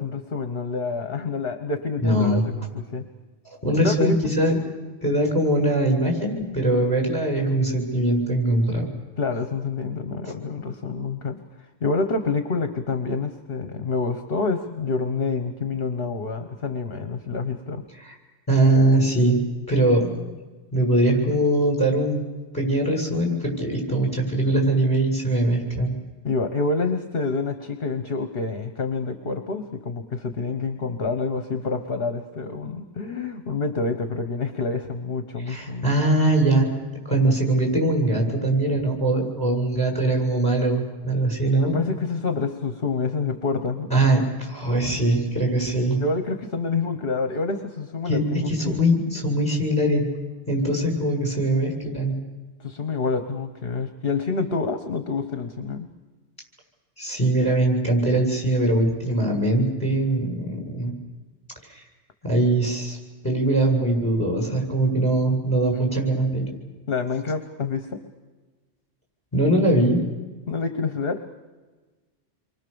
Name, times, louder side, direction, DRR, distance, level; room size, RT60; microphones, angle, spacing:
voice 1, 0.0-3.1 3.7-4.2 9.2-11.4 11.8-17.8 26.2-35.8 41.6-43.9 46.0-48.8 52.6-55.9 66.9-68.0 70.5-71.2, left 4 dB, 50° left, 8 dB, 1.5 m, -27 dB
voice 2, 2.0-2.5 3.4-4.6 5.0-8.9 10.2-10.3 17.9-18.2 18.5-19.4 19.7-20.3 20.7-22.2 22.5-25.9 35.5-36.7 37.0-41.8 43.9-46.0 48.1-50.1 50.5-52.1 57.0-60.9 61.7-61.8 62.2-63.0 63.2-66.4 69.3-70.0, right 1 dB, 15° left, 2 dB, 7.7 m, -22 dB
29.0 x 24.0 x 7.1 m, 1.3 s
omnidirectional pair, 1.2 m